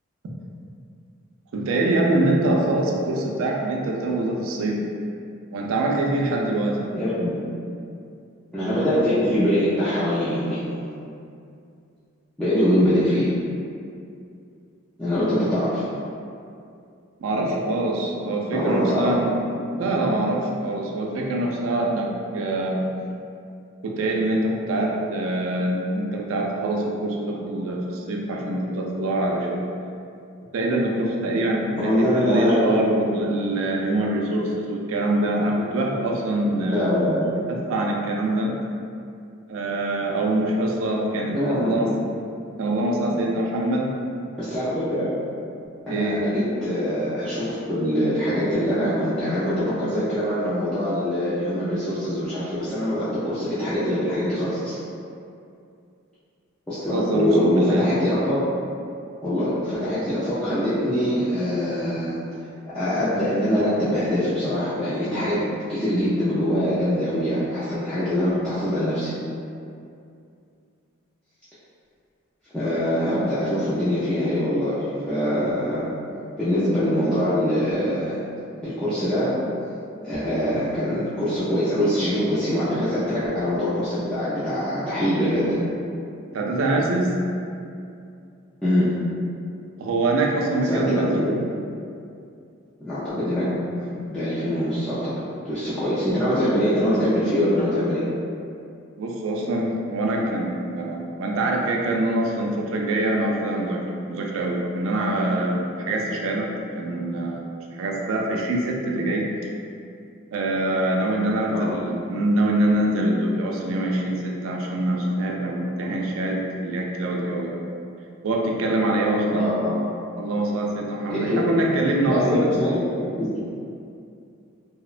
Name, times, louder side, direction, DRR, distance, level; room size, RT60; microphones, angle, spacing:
voice 1, 1.5-4.8 5.5-6.9 17.2-19.4 19.7-22.9 23.8-29.6 30.5-36.9 37.5-38.5 39.5-41.9 42.6-43.9 45.9-46.2 56.9-57.9 86.3-87.1 89.8-91.2 99.0-103.8 104.1-106.5 106.7-107.4 107.7-109.3 110.3-117.5 118.2-119.5 120.2-122.5, right 1 dB, 75° right, -1 dB, 0.4 m, -24 dB
voice 2, 6.9-7.4 8.5-10.8 12.4-13.3 15.0-15.9 18.5-19.1 31.8-32.8 36.5-37.3 41.3-41.8 44.4-45.2 45.9-54.8 56.7-58.4 59.2-62.2 62.7-65.4 65.7-69.1 72.5-75.9 76.4-78.2 78.6-79.3 80.0-85.6 88.6-88.9 90.6-91.3 92.8-98.0 111.5-111.7 119.3-119.8 121.1-121.4 122.1-123.4, equal, 5° left, -15 dB, 0.3 m, -23 dB
2.8 x 2.1 x 2.4 m, 2.5 s
head